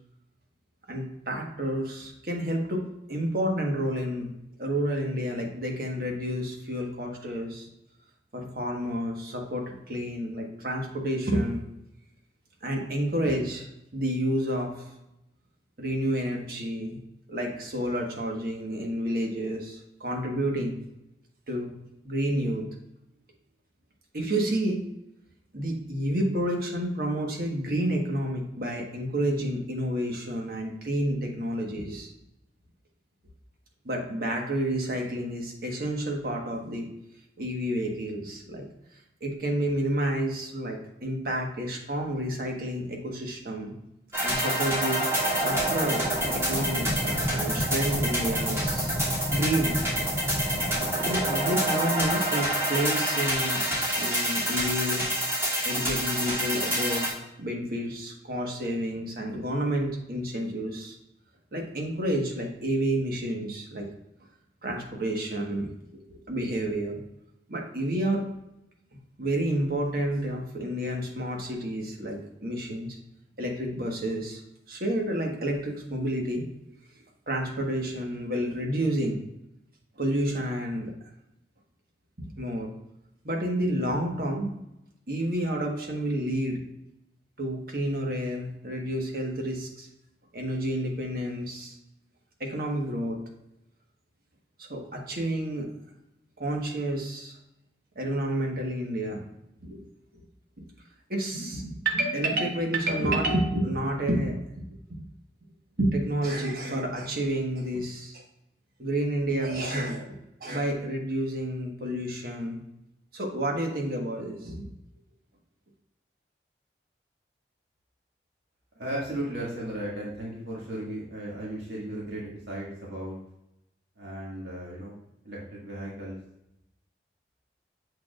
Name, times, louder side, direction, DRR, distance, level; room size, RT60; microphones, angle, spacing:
voice 1, 0.9-4.3 4.6-7.7 8.3-11.6 12.6-13.7 13.9-14.9 15.8-17.0 17.3-20.8 21.5-21.7 22.0-22.6 24.1-24.8 25.5-32.1 33.8-36.9 37.4-38.7 39.2-43.7 44.2-45.1 45.4-49.0 49.3-49.7 51.0-53.6 53.9-55.1 55.6-57.1 57.4-61.0 61.5-63.9 64.6-67.0 67.5-68.2 69.2-73.0 73.4-74.4 74.7-76.5 77.3-79.2 80.0-80.9 82.2-82.7 83.2-84.5 85.1-86.6 87.4-89.9 90.3-91.8 92.4-93.2 94.6-95.7 96.4-97.3 97.9-99.2 99.6-99.9 100.1-100.2 101.1-105.0 105.8-108.2 108.8-112.6 113.1-114.6, right 1 dB, 55° right, 1 dB, 1.4 m, -30 dB
sound 1, 44.1-57.1, right 1 dB, 15° right, 2.5 m, -27 dB
voice 2, 118.7-123.2 124.0-125.0 125.2-126.2, right 1 dB, 75° right, -5 dB, 1.8 m, -35 dB
7.2 x 6.3 x 2.4 m, 0.85 s
head